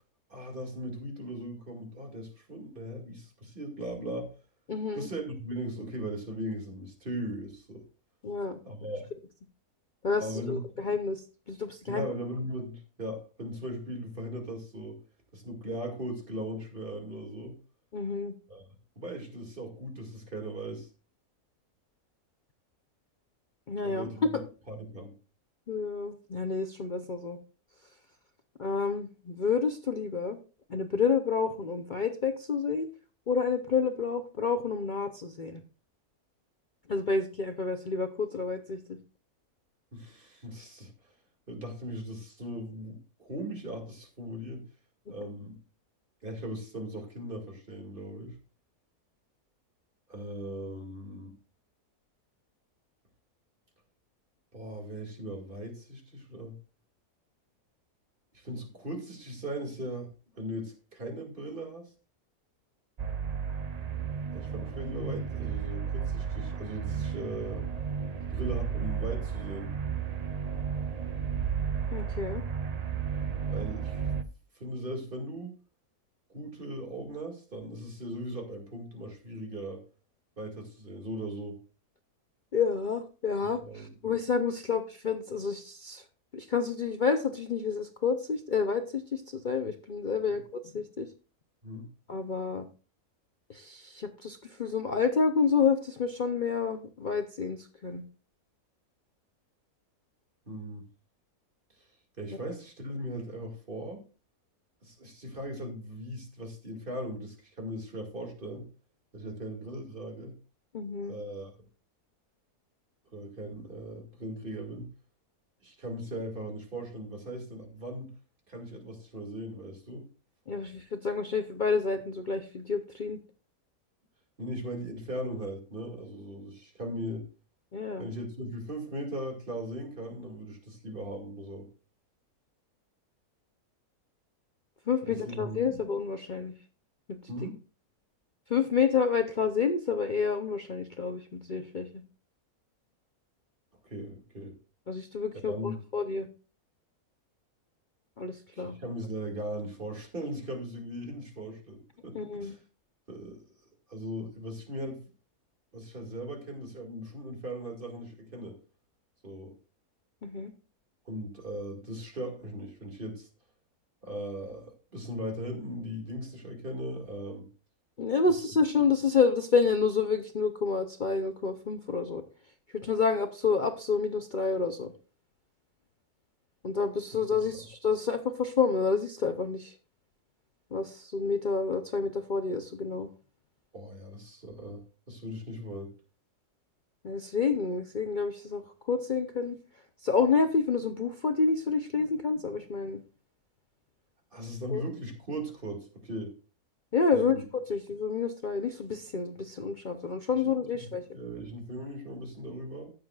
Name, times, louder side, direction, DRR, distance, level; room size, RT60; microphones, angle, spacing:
voice 1, 0.3-4.3 4.9-7.8 8.6-9.1 10.2-10.8 11.8-15.0 15.3-17.6 18.5-18.6 19.0-20.9 23.8-24.3 24.7-25.1 39.9-41.1 41.5-44.6 45.1-45.6 46.2-48.4 50.1-51.4 54.5-56.6 58.3-61.9 64.3-67.7 68.3-69.7 73.5-74.1 74.5-75.5 76.3-79.8 80.4-81.6 83.4-84.1 90.3-90.4 91.6-91.9 100.5-100.8 102.2-104.0 104.8-108.7 109.1-110.4 111.0-111.5 113.1-114.9 115.6-118.1 118.5-120.1 124.4-127.3 128.0-131.7 135.0-135.8 137.3-137.6 143.8-144.5 145.5-145.8 148.5-152.6 153.1-153.4 153.9-155.0 155.7-158.6 159.2-159.5 161.1-163.3 164.0-167.5 183.7-185.9 194.3-196.4 197.1-197.4 200.4-200.5 200.8-202.9, equal, 35° right, 2 dB, 2.4 m, -38 dB
voice 2, 4.7-5.1 8.2-8.6 10.0-11.2 11.5-12.1 17.9-18.3 23.7-24.1 25.7-27.4 28.6-30.4 30.7-32.9 33.3-35.6 36.9-38.8 71.9-72.4 82.5-86.0 86.3-91.1 92.1-92.7 93.5-98.0 110.7-111.1 120.5-123.2 127.7-128.0 134.9-136.5 137.1-137.5 138.5-142.0 144.9-146.3 148.2-148.7 152.1-152.5 160.2-160.5 168.0-172.2 172.7-174.9 176.6-179.7 180.7-183.1 187.0-189.5 190.0-193.0 194.7-194.8 196.9-197.4 197.7-201.0, left 5 dB, 50° left, 7 dB, 0.6 m, -29 dB
sound 1, 63.0-74.2, right 7 dB, 65° right, 0.4 m, -33 dB
14.5 x 7.8 x 2.4 m, 0.35 s
omnidirectional pair, 1.6 m